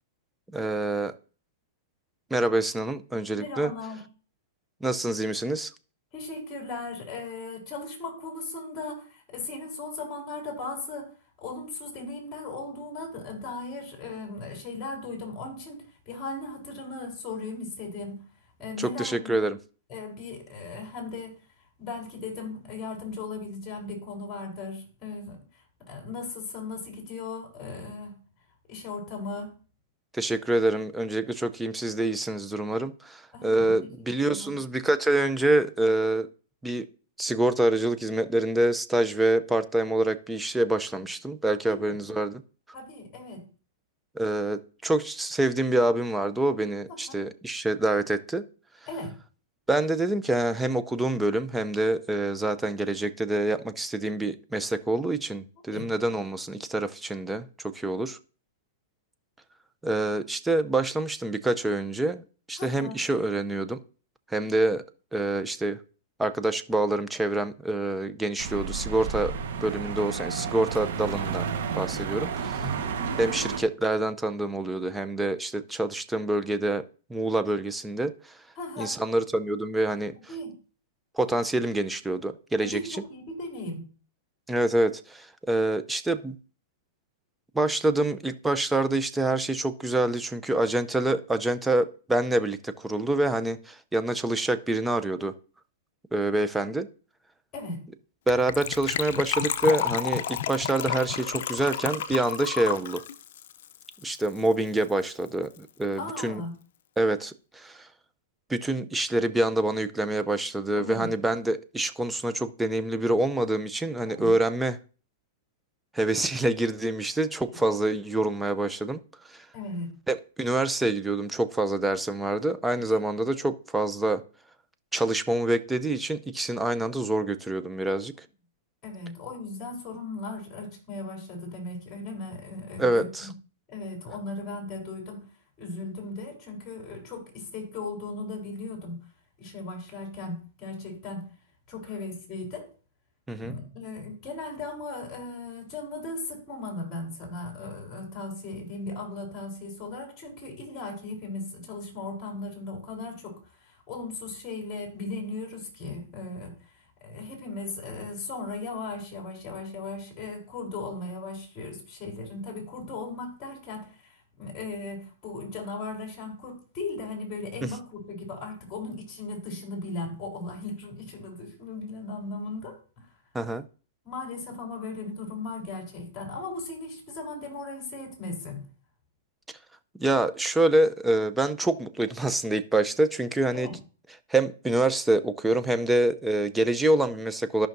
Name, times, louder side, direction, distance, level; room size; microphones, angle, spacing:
voice 1, 0.5-1.1 2.3-3.7 4.8-5.7 18.8-19.6 30.1-36.3 36.6-36.9 37.2-42.4 44.2-48.4 49.7-57.5 57.7-58.2 59.8-63.8 64.3-64.8 65.1-65.8 66.2-69.3 69.6-71.5 71.7-72.7 73.2-76.8 77.1-78.1 78.8-80.1 81.1-82.8 84.5-86.4 87.5-95.3 96.1-96.9 98.3-103.0 104.0-106.4 107.0-107.9 108.5-114.8 115.9-119.0 119.3-119.5 120.1-124.2 124.9-128.1 132.8-133.3 143.3-143.5 167.6-167.7 173.3-173.6 180.0-183.7 184.3-187.7, right 2 dB, 5° right, 0.5 m, -26 dB
voice 2, 3.4-4.0 6.1-11.1 11.4-18.2 18.6-19.4 19.9-21.4 21.8-25.4 25.8-28.2 28.7-29.5 33.3-33.9 34.2-34.5 41.7-42.0 42.7-43.4 46.9-47.1 48.9-49.1 55.7-55.8 62.6-63.0 72.0-72.1 78.6-78.9 80.3-80.5 82.6-83.8 97.5-97.8 106.0-106.5 110.8-111.1 114.1-114.4 117.5-117.6 119.5-119.9 122.8-123.0 128.8-133.3 133.7-135.3 135.6-139.0 139.4-141.3 141.7-142.7 143.4-156.7 157.0-173.1 174.0-178.6 183.5-183.8, left 3 dB, 25° left, 3.8 m, -37 dB
sound 1, 68.4-73.6, right 6 dB, 65° right, 1.3 m, -31 dB
Gurgling / Trickle dribble / Fill (with liquid), 98.3-104.5 104.8-104.9 105.0-105.3 105.6-105.7, left 9 dB, 65° left, 0.6 m, -31 dB
13.5 x 5.7 x 2.6 m
hypercardioid pair, 135°, 0 cm